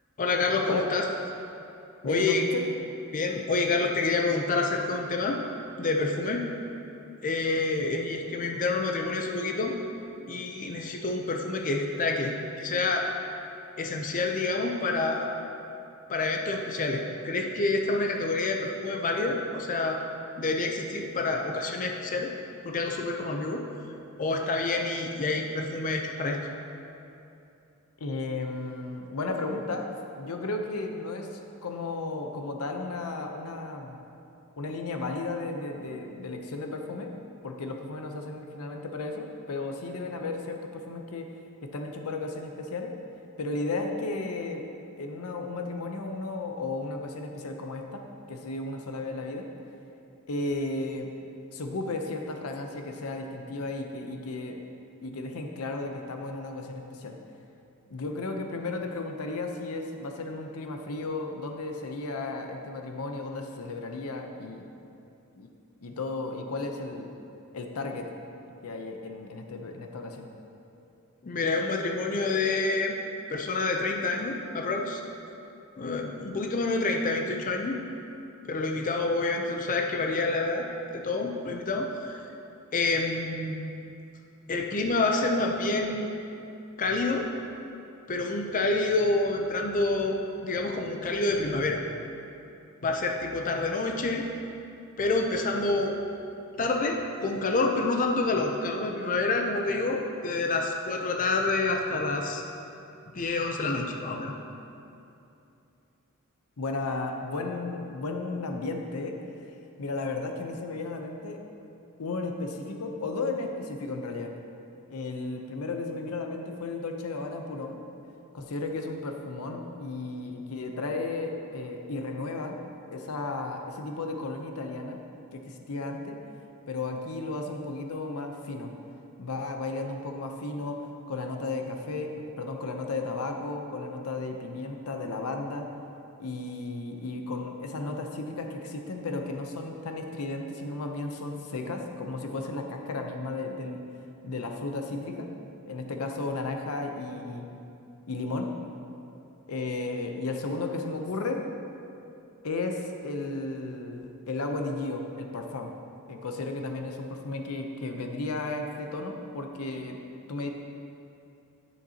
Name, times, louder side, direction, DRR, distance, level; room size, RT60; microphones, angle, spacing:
voice 1, 0.2-1.0 2.0-2.4 3.1-5.4 5.8-6.4 7.2-9.8 10.3-13.1 13.8-15.4 16.1-20.0 20.4-22.3 22.6-23.6 24.2-26.4 71.2-73.0 73.3-75.0 75.8-77.8 78.5-80.7 80.9-82.2 82.7-83.7 84.5-86.1 86.8-87.3 88.1-91.8 92.8-94.2 95.0-96.0 96.6-102.4 103.1-104.3, left 3 dB, 35° left, 2 dB, 0.5 m, -28 dB
voice 2, 2.0-2.7 28.0-29.9 30.2-34.0 34.6-37.1 37.4-41.3 41.7-42.9 43.4-44.6 45.0-49.5 50.3-51.1 51.5-54.6 55.0-57.2 57.9-64.7 65.4-65.5 65.8-67.1 67.5-68.1 68.6-70.3 106.6-109.1 109.8-111.4 112.0-114.3 114.9-117.8 118.3-122.6 122.9-125.0 125.3-126.2 126.7-128.7 129.2-135.7 136.2-143.8 144.2-145.3 145.7-147.6 148.1-148.5 149.5-151.4 152.4-155.7 156.1-160.0 160.3-160.5, left 3 dB, 85° left, 4 dB, 0.7 m, -34 dB
10.5 x 6.6 x 2.8 m, 2.8 s
head